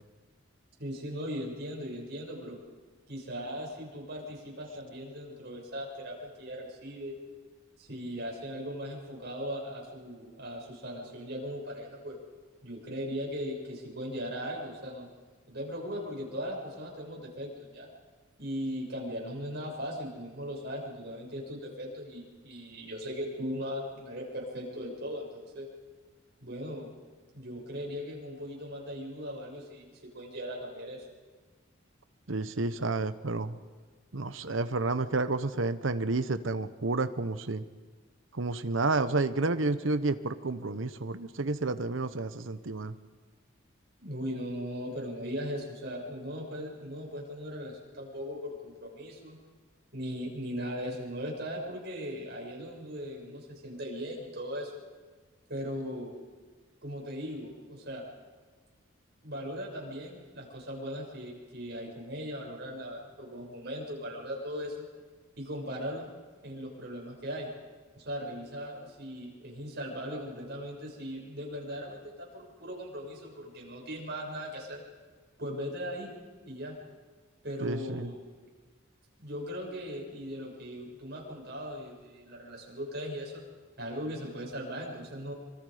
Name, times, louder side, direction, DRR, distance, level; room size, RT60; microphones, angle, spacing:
voice 1, 0.8-2.6 3.1-7.1 7.8-12.2 12.6-15.1 15.5-17.9 18.4-25.7 26.4-26.9 27.3-31.0 44.0-49.4 49.9-54.7 55.5-56.1 56.8-58.0 59.2-64.9 65.4-66.1 66.4-67.5 67.9-74.8 75.4-76.1 76.4-76.7 77.4-78.2 79.2-83.4 83.8-85.3, equal, 55° right, -2 dB, 6.6 m, -38 dB
voice 2, 32.3-33.6 34.1-37.6 38.3-43.0 77.6-78.1, right 3 dB, 75° right, 12 dB, 1.0 m, -30 dB
25.5 x 25.0 x 5.1 m, 1.4 s
head